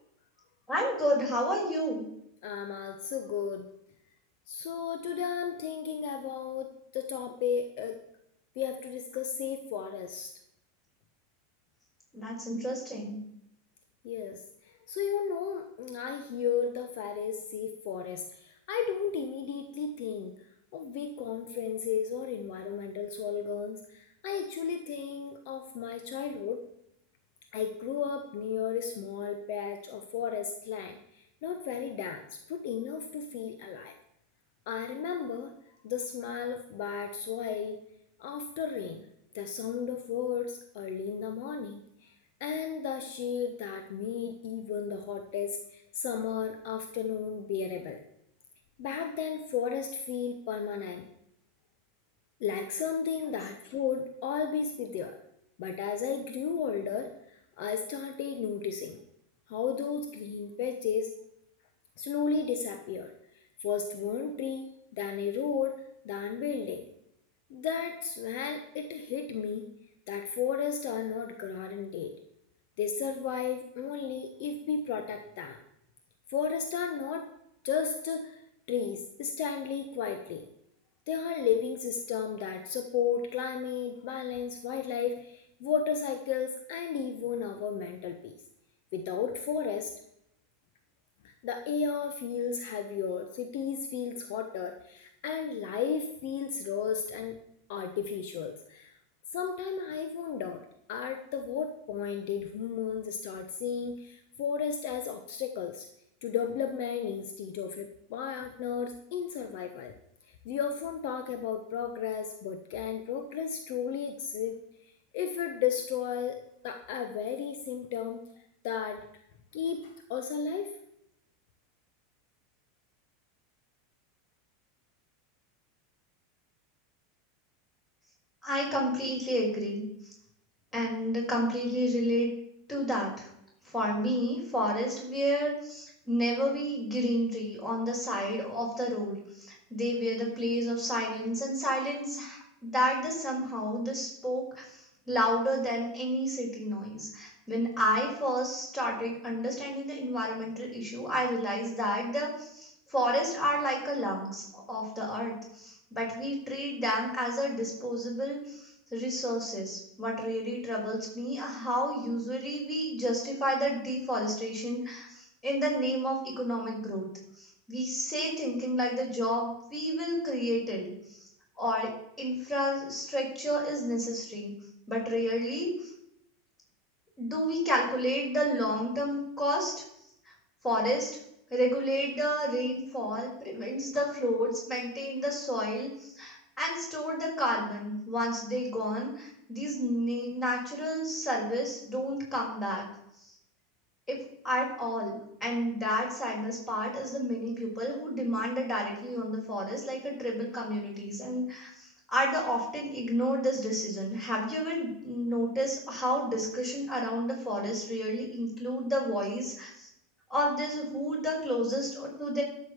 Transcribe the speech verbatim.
I'm good. How are you? I'm also good. So today I'm thinking about the topic uh, we have to discuss safe forest. That's interesting. Yes. So you know, I hear the phrase safe forest. I don't immediately think of big conferences or environmental slogans. I actually think of my childhood. I grew up near a small patch of forest land, not very dense, but enough to feel alive. I remember the smell of bad soil after rain, the sound of birds early in the morning, and the shade that made even the hottest summer afternoon bearable. Back then, forest felt permanent, like something that would always be there. But as I grew older, I started noticing how those green patches slowly disappeared. First one tree, then a road, then building. That's when it hit me that forests are not guaranteed. They survive only if we protect them. Forests are not just trees standing quietly. They are living systems that support climate, balance, wildlife, water cycles, and even our mental peace. Without forest, the air feels heavier, cities feels hotter, and life feels rushed and artificial. Sometimes I wonder at the what point did humans start seeing forests as obstacles to development instead of a partners in survival. We often talk about progress, but can progress truly exist if it destroys the a very symptom that keeps us alive? I completely agree and completely relate to that. For me, forests were never be greenery on the side of the road. They were the place of silence and silence that the somehow the spoke louder than any city noise. When I first started understanding the environmental issue, I realized that the forests are like a lungs of the earth, but we treat them as a disposable resources. What really troubles me how usually we justify the deforestation in the name of economic growth. We say thinking like the job we will create it or infrastructure is necessary, but rarely do we calculate the long term cost. Forest regulate the rainfall, prevents the floods, maintain the soil, and store the carbon. Once they gone, these na- natural service don't come back, if at all. And that sadness part is the many people who demand it directly on the forest, like a tribal communities, and are the often ignore this decision. Have you ever noticed how discussion around the forest really include the voice of this who the closest to them?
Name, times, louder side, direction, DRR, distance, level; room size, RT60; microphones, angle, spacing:
voice 1, 0.7-2.0 12.1-13.2 128.4-129.8 130.7-132.3 132.7-133.3 133.7-139.2 139.4-144.7 145.1-158.6 158.9-167.1 167.7-170.9 171.6-171.9 172.2-174.5 174.9-175.9 177.2-179.7 180.6-181.1 181.5-192.8 194.1-194.2 194.4-201.9 202.1-209.9 210.3-212.4, equal, 15° left, -1 dB, 5.5 m, -31 dB
voice 2, 2.4-3.6 4.5-8.0 8.6-10.3 14.0-20.3 20.7-26.6 27.5-33.9 34.7-35.5 35.8-37.8 38.2-39.1 39.3-42.1 42.4-48.0 48.8-51.1 52.4-55.2 55.6-59.0 59.5-61.1 62.0-65.7 66.0-66.8 67.5-69.7 70.1-72.1 72.8-75.6 76.3-77.3 77.6-78.4 78.7-80.5 81.1-88.3 88.9-89.9 91.2-97.4 97.7-98.9 99.3-100.6 100.9-105.9 106.2-109.9 110.3-114.6 114.8-116.4 116.6-118.2 118.6-119.0 119.5-120.7, left 7 dB, 55° left, 6 dB, 1.1 m, -34 dB
12.0 x 6.3 x 7.3 m, 0.76 s
figure-of-eight pair, 85°, 0 cm